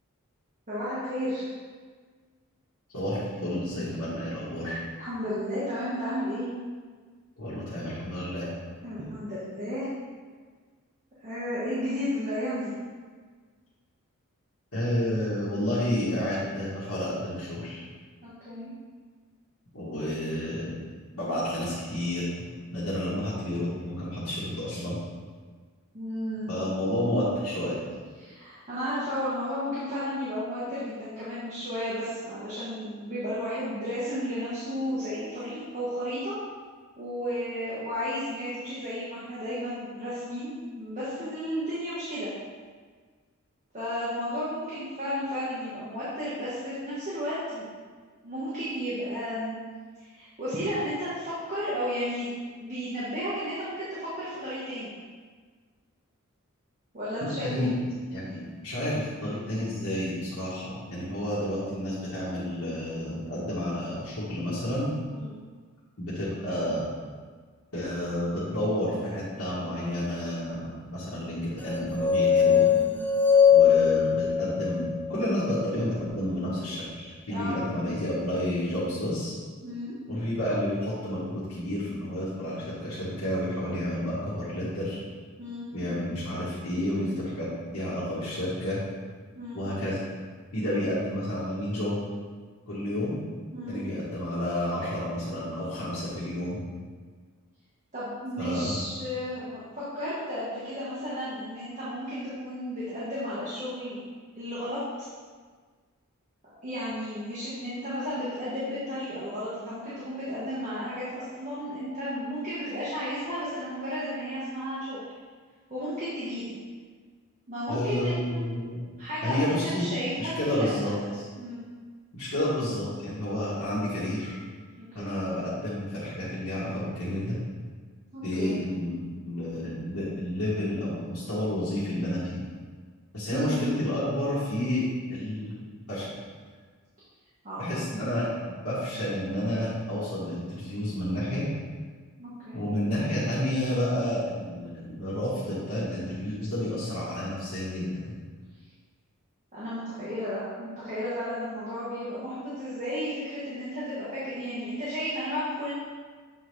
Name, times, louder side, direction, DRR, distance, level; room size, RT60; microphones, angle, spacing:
voice 1, 0.7-1.4 5.0-6.5 8.8-9.9 11.2-12.7 18.2-18.7 25.9-26.5 28.2-36.3 37.0-42.3 43.7-47.6 48.2-49.6 50.0-54.9 56.9-57.7 65.1-65.3 72.4-73.1 77.3-77.6 79.6-79.9 85.4-85.7 89.3-89.6 93.5-93.8 97.9-104.0 104.3-105.1 106.6-115.0 115.7-116.5 117.5-118.5 119.0-120.9 121.4-121.6 124.8-125.1 128.1-128.6 133.3-133.7 137.4-137.7 142.2-142.7 149.5-155.7, equal, 35° right, -10 dB, 1.4 m, -33 dB
voice 2, 2.9-4.8 7.4-8.5 14.7-17.8 19.7-20.7 21.2-22.4 22.7-25.0 26.5-27.7 57.2-57.7 58.1-64.9 66.0-66.8 67.7-72.6 73.5-79.4 80.1-85.0 85.7-88.8 89.5-90.0 90.5-92.0 92.7-93.3 93.7-96.6 98.4-98.7 117.7-118.8 119.2-119.9 120.2-121.3 122.1-124.3 124.9-127.4 128.2-129.0 129.2-132.4 133.1-134.8 135.1-135.5 135.9-136.1 137.6-141.5 142.5-148.2, left 1 dB, 75° left, -10 dB, 1.5 m, -30 dB
sound 1, 71.7-75.8, left 7 dB, 10° left, 0.3 m, -22 dB
8.0 x 3.8 x 3.3 m, 1.5 s
head